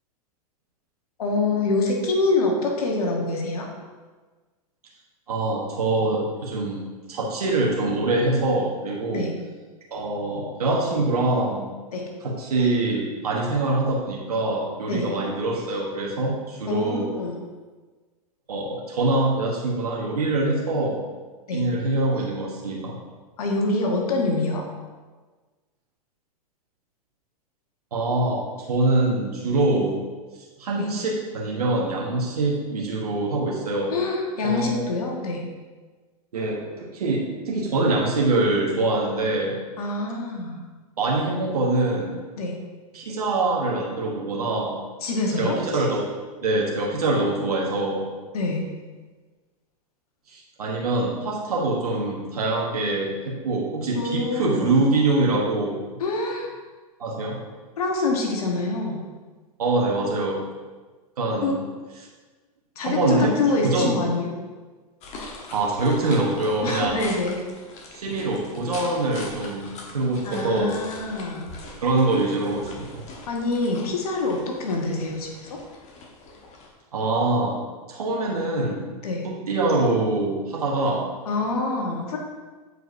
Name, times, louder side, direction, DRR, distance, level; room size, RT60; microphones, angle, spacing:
voice 1, 1.2-3.7 9.1-9.3 11.9-12.1 14.9-15.1 16.7-17.4 21.5-21.6 23.4-24.6 30.8-30.9 33.9-35.4 39.8-40.6 42.4-42.6 45.0-45.6 48.3-48.6 53.9-54.9 56.0-56.5 57.8-59.0 61.4-61.5 62.8-64.3 66.6-67.4 70.2-71.5 73.3-75.6 79.0-79.3 81.2-82.2, left 3 dB, 75° left, 1 dB, 1.3 m, -25 dB
voice 2, 5.3-6.8 7.1-9.3 9.9-11.7 12.2-17.1 18.5-21.0 21.5-23.0 27.9-28.4 28.7-30.0 30.6-33.9 34.4-34.8 36.3-39.6 41.0-42.2 42.9-44.8 45.4-46.0 46.4-48.1 50.3-56.0 57.0-57.4 59.6-60.4 61.2-61.6 62.8-63.4 63.6-64.0 65.5-67.0 67.9-70.7 71.8-73.0 76.9-77.6 77.9-78.9 79.2-81.0, right 2 dB, 85° right, -2 dB, 1.2 m, -24 dB
sound 1, 65.0-76.7, left 2 dB, 35° left, 1.2 m, -42 dB
7.9 x 4.6 x 2.7 m, 1.4 s
hypercardioid pair, 110°, 19 cm